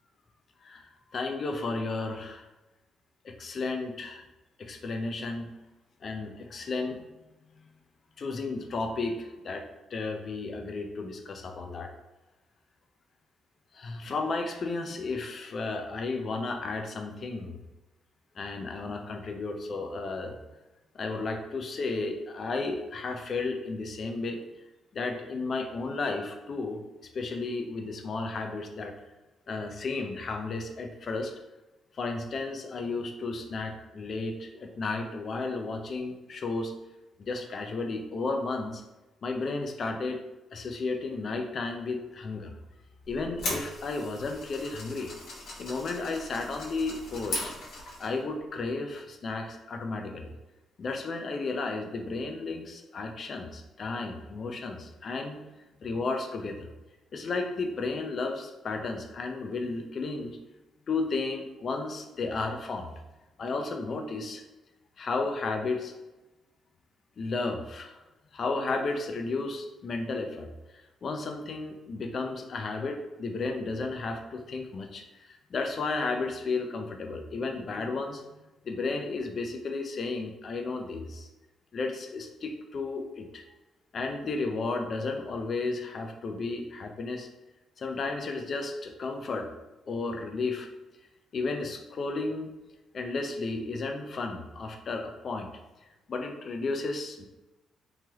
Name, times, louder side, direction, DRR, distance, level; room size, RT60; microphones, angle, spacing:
voice 1, 0.6-2.5 3.2-4.2 4.6-5.5 6.0-7.1 8.2-9.6 9.9-11.9 13.7-17.6 18.4-20.4 20.9-24.4 24.9-26.8 27.1-28.9 29.5-31.3 31.9-36.7 37.2-38.8 39.2-40.2 40.5-42.5 43.1-45.1 45.6-47.5 48.0-50.3 50.8-55.4 55.8-56.7 57.1-60.4 60.9-62.9 63.4-64.4 65.0-65.9 67.2-68.0 68.3-70.5 71.0-78.3 78.6-81.3 81.7-83.4 83.9-87.3 87.8-89.5 89.9-90.7 91.3-92.5 92.9-95.5 96.1-97.3, left 3 dB, 50° left, 5 dB, 0.4 m, -33 dB
sound 1, 43.1-48.2, left 2 dB, 80° left, 0.9 m, -38 dB
3.2 x 2.9 x 2.3 m, 1.1 s
cardioid pair, 90°, 0 cm